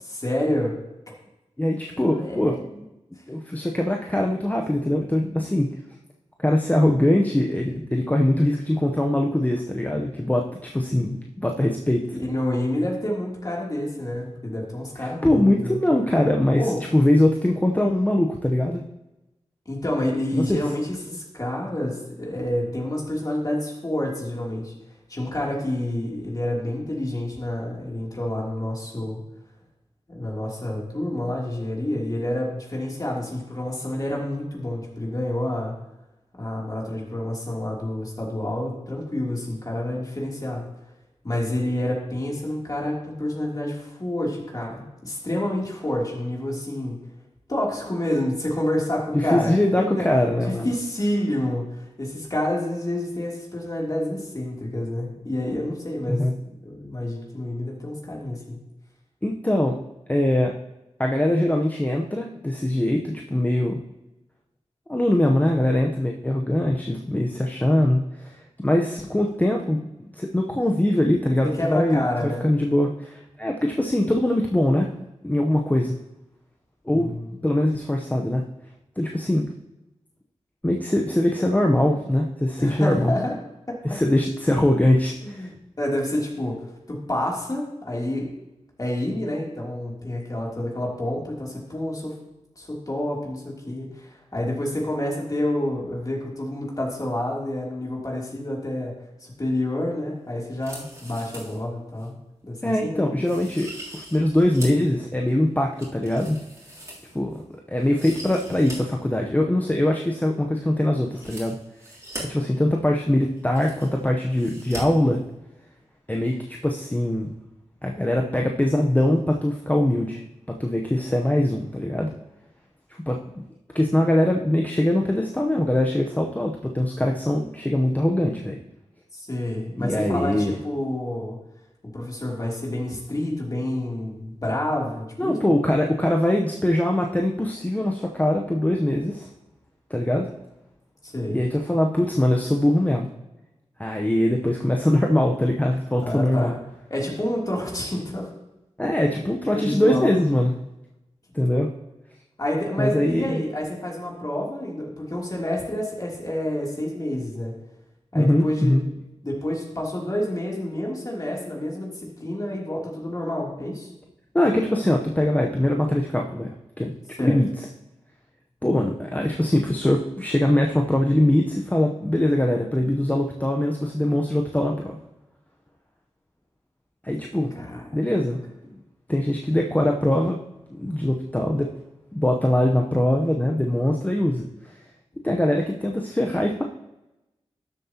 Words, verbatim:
Sério? E aí, tipo, pô, o professor quebra a cara muito rápido, entendeu? Então, assim, o cara ser arrogante, ele, ele corre muito risco de encontrar um maluco desse, tá ligado? Que bota, tipo assim, bota respeito. E no I M E deve ter muito cara desse, né? Porque deve ter uns caras... Pô, muito não, cara, mas, pô, tipo, vez ou outra tu encontra um maluco, tá ligado? Então, mas e, geralmente esses caras é, têm umas personalidades fortes, geralmente. Tinha um cara que ele era bem inteligente, na, ele entrou lá no nosso... na nossa turma lá de engenharia, e ele era diferenciado, assim, de programação, ele era muito bom, tipo, ele ganhou a, a maratona de programação lá do estadual, tranquilo, assim, o cara era diferenciado. Mas ele era, pensa num cara com personalidade forte, cara, extremamente forte, num nível, assim, tóxico mesmo, de você conversar com o cara. Difícil de lidar com o cara, né? Dificílimo. Esses caras, às vezes, têm essas personalidades excêntricas, né? E aí, eu não sei, mas uhum. eu imagino que no I M E deve ter uns carinhos, assim. Então, é, a galera geralmente entra desse jeito, tipo, meio aluno mesmo, né? A galera entra meio arrogante, meio se achando, mas com o tempo, no convívio ali, tá ligado? Você vai, cara, vai né? ficando de boa. É, porque, tipo assim, todo mundo é muito bom, né? Em alguma coisa. Ou, pelo menos, esforçado, né? Então, tipo assim, meio que você, você vê que isso é normal, né? Você se sente normal. Você deixa de ser arrogante. É, deve ser, tipo, tu passa, aí... É I M E, né? Então tem aquela, toda aquela pompa, então você, pô, sou, sou top, não sei o quê. Aí depois você começa a ter o, a ver com todo mundo que tá do seu lado e é no nível parecido até superior, né? Aí você já baixa a bola e tal. É, assim. Então, geralmente os primeiros dois meses é meio impacto, tá ligado? Tipo, é meio feito pra, pra isso a faculdade. Eu não sei, eu acho que isso é uma coisa que não tem nas outras, tá ligado? É tipo assim, tanto a parte militar quanto a parte de, de aula é meio que tipo assim... A galera pega pesadão pra tu ficar humilde. Pra tu ver que isso é mais um, tá ligado? Tipo, pra... Porque senão a galera meio que chega no pedestal mesmo. A galera chega de salto alto. Pô, tem uns caras que são... chega muito arrogante, velho. Sim. Mas e você aí... fala, tipo... O professor vai ser bem estrito, bem bravo? Tipo... Não, pô, o cara, o cara vai despejar uma matéria impossível na sua cara por dois meses. Tá ligado? Sim. E aí tu vai falar, putz, mano, eu sou burro mesmo. Aí depois começa o normal, tá ligado? Volta ao ah, normal. Tá. É tipo um trote, então. É, é tipo um trote de dois meses, mano. Entendeu? Aí, mas, mas aí... E aí? Aí você faz uma prova, porque um semestre é, é, é seis meses, né? Aí uhum, depois, de, uhum. depois passou dois meses no mesmo semestre, na mesma disciplina, e volta tudo normal, é isso? Não, é que tipo assim, ó, tu pega, vai, primeira matéria de cálculo, velho, que é tipo limites. Pô, mano, aí tipo assim, o professor chega, mete uma prova de limites e fala, beleza, galera, é proibido usar L'Hopital a menos que você demonstre o L'Hopital na prova. Aí, tipo, beleza, tem gente que decora a prova de L'Hopital, de, bota lá na prova, né, demonstra e usa. E tem a galera que tenta se ferrar e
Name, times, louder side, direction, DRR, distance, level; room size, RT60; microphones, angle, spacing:
voice 1, 0.1-0.8 2.0-2.8 4.7-5.5 12.3-15.8 16.6-16.8 19.7-24.7 25.1-29.2 30.1-35.7 36.4-40.7 41.2-47.0 47.5-50.1 50.4-56.2 56.6-58.6 71.4-72.5 76.9-77.3 82.6-83.3 83.7-83.8 85.2-85.5 85.8-88.3 88.8-92.2 92.6-98.9 99.2-102.1 102.4-103.1 129.1-131.4 131.8-135.4 141.0-141.4 146.0-146.6 146.9-148.3 149.5-150.2 151.5-151.7 152.4-157.5 158.1-163.9 167.2-167.4 177.5-177.8, left 1 dB, 30° left, -2 dB, 2.9 m, -28 dB
voice 2, 1.6-2.6 3.3-5.7 6.4-12.1 15.0-18.8 20.3-20.6 49.1-50.7 56.1-56.3 59.2-59.8 60.1-60.5 61.0-63.8 64.9-74.9 75.2-76.0 76.9-77.2 77.4-78.4 79.0-79.5 80.6-83.1 83.8-85.5 102.6-106.4 107.1-107.4 107.7-111.6 112.2-115.2 116.1-117.3 117.8-120.2 120.5-122.1 123.1-123.2 123.7-128.6 129.8-130.6 135.2-139.3 139.9-140.3 141.3-143.1 143.8-146.5 148.8-150.5 151.3-151.7 152.8-153.4 158.1-158.8 164.3-166.9 167.2-167.7 168.6-175.0 177.0-177.5 177.9-178.4 178.6-178.8 179.1-180.4 180.7-181.7 182.1-184.5 185.2-186.6, left 1 dB, 15° left, 1 dB, 0.8 m, -22 dB
sound 1, 100.5-101.6 102.0-102.1 102.6-102.8 103.2-104.9 105.3-107.4 107.8-108.8 109.0-109.1 111.1-112.2 113.0-113.1 113.3-114.0 114.3-114.8 115.1-115.2, right 1 dB, 25° right, 3.2 m, -41 dB
12.5 x 7.5 x 2.9 m, 0.94 s
wide cardioid pair, 85°, 12 cm